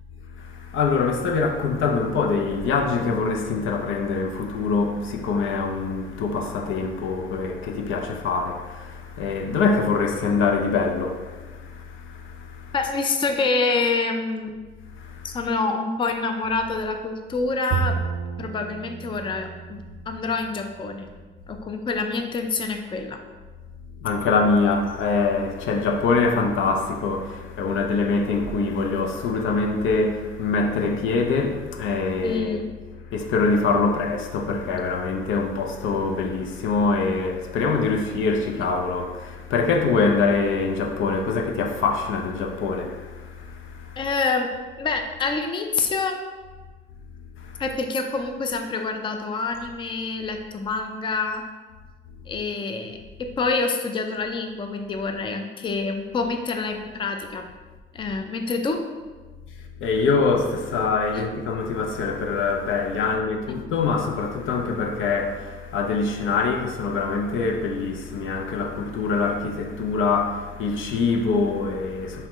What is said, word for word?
Allora, mi stavi raccontando un po' dei viaggi che vorresti intraprendere in futuro, siccome è un tuo passatempo eh, che ti piace fare. Eh, dov'è che vorresti andare di bello? Beh, visto che mm, sono un po' innamorata della cultura, probabilmente vorrei, andrò in Giappone, o comunque la mia intenzione è quella. Anche la mia, eh, cioè il Giappone è fantastico, è una delle mete in cui voglio assolutamente mettere piede eh, Mm. e spero di farlo presto perché è veramente un posto bellissimo e speriamo di riuscirci, cavolo. Perché tu vuoi andare in Giappone? Cos'è che ti affascina del Giappone? Eh, beh, all'inizio è perché ho comunque sempre guardato anime, letto manga e, e poi ho studiato la lingua, quindi vorrei anche un po' metterla in pratica. Eh, mentre tu? E io ho stessa identica motivazione per beh, gli anime e tutto, ma soprattutto anche perché ha degli scenari che sono veramente bellissimi, anche la cultura, l'architettura, il cibo e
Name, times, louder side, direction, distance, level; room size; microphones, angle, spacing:
voice 1, 0.4-12.7 14.9-15.3 24.0-32.7 33.1-44.0 47.4-47.6 59.6-72.3, left 4 dB, 80° left, 0.5 m, -24 dB
voice 2, 12.7-14.5 15.2-18.0 18.4-21.1 21.5-23.2 32.2-32.7 44.0-44.5 44.8-46.2 47.6-51.4 52.3-57.5 57.9-58.9 63.0-63.1, left 4 dB, 25° left, 0.4 m, -27 dB
Bowed string instrument, 17.7-21.1, right 7 dB, 70° right, 0.4 m, -31 dB
5.5 x 2.1 x 3.0 m
cardioid pair, 90°, 20 cm